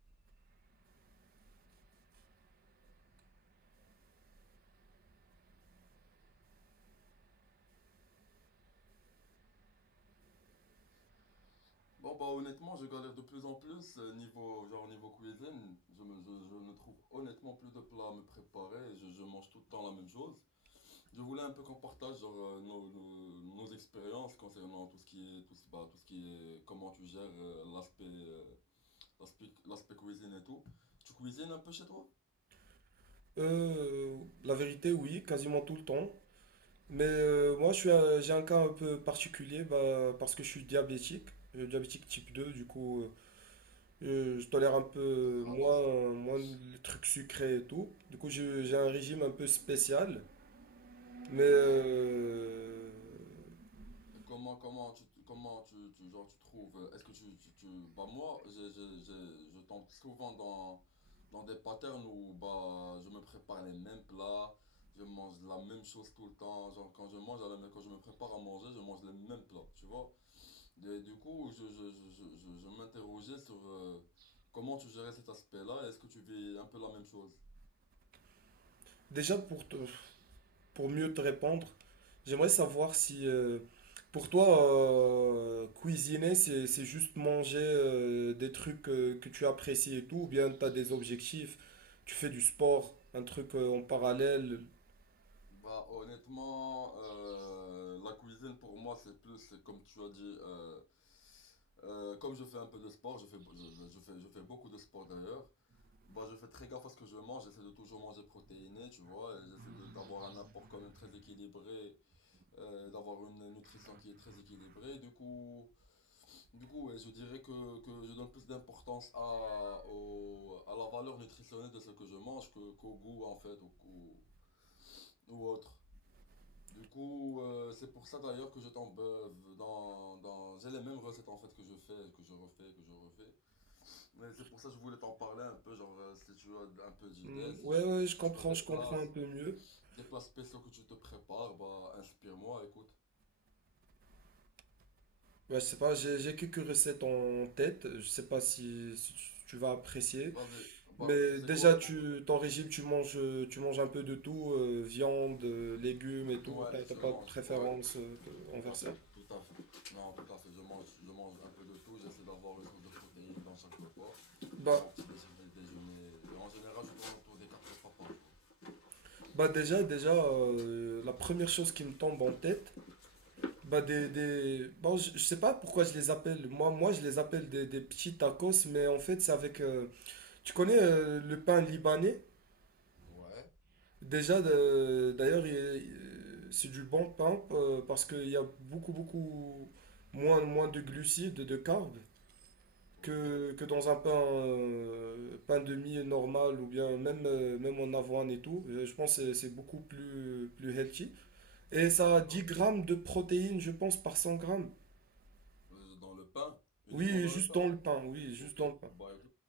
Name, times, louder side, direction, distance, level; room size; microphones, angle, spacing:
voice 1, 12.0-28.6 28.8-32.1 45.4-45.9 46.4-46.6 51.4-51.8 54.3-74.1 74.5-77.4 95.5-105.5 106.1-124.2 124.6-125.8 126.7-133.3 133.7-137.9 138.3-139.1 139.6-142.9 150.2-151.7 156.4-157.8 158.5-159.6 159.9-168.3 169.2-169.4 183.1-183.5 193.0-193.3 201.9-202.4 205.7-206.6 206.9-207.6 208.4-209.3, left 4 dB, 60° left, 1.0 m, -48 dB
voice 2, 33.4-36.2 36.9-43.1 44.0-50.3 50.6-54.2 79.1-80.1 80.8-81.7 82.3-83.7 84.1-91.7 92.1-94.7 109.9-110.0 137.2-139.6 145.5-150.4 151.0-157.2 157.5-158.9 164.6-164.9 169.3-172.7 173.6-182.2 184.0-189.7 190.1-192.0 193.0-201.2 201.7-204.7 206.9-208.7, right 5 dB, 45° right, 0.4 m, -33 dB
sound 1, 155.2-174.4, left 1 dB, 80° left, 1.2 m, -54 dB
4.2 x 2.1 x 2.8 m
head